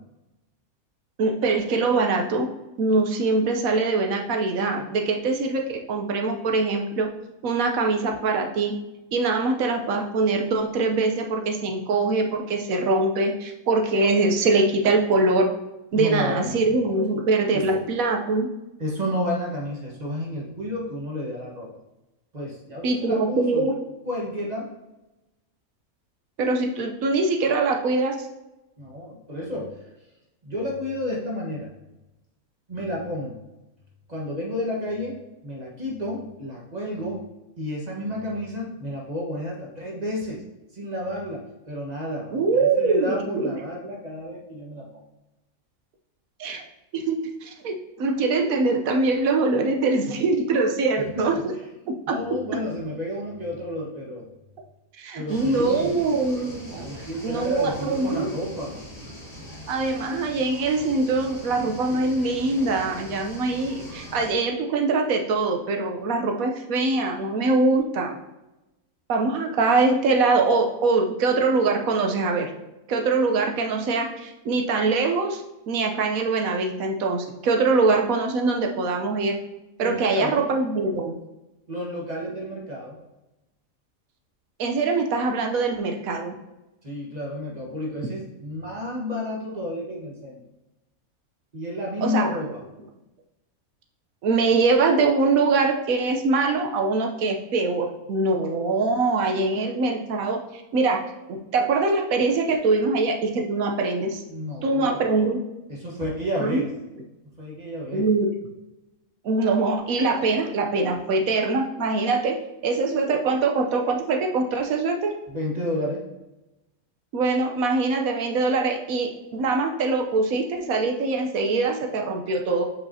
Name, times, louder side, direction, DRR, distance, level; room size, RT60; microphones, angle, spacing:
voice 1, 1.2-2.5 2.8-7.1 7.4-8.7 9.1-15.5 15.9-18.5 22.8-23.8 26.4-28.3 42.3-43.5 46.4-46.6 46.9-51.5 51.9-52.2 55.0-56.9 57.2-58.3 59.7-68.2 69.1-72.5 72.9-79.3 79.8-81.2 84.6-86.3 92.0-92.4 94.2-101.0 101.3-104.2 104.6-105.4 106.4-106.6 107.9-108.4 109.2-112.4 112.6-115.1 117.1-122.6, right 3 dB, 75° right, 3 dB, 1.3 m, -23 dB
voice 2, 15.9-16.7 17.5-17.6 18.8-21.7 22.3-23.7 24.0-24.7 28.8-29.8 30.4-31.7 32.7-33.4 34.1-37.2 37.6-40.4 40.7-45.0 51.1-51.2 52.1-54.3 55.2-56.0 56.8-58.8 79.8-80.5 81.7-83.0 86.8-90.4 91.5-92.6 104.3-105.0 105.7-106.7 107.4-108.1 115.3-116.0, left 1 dB, 30° right, -3 dB, 1.5 m, -31 dB
sound 1, 55.3-64.3, equal, 25° left, 1.6 m, -41 dB
7.5 x 5.4 x 2.8 m, 0.99 s
omnidirectional pair, 1.5 m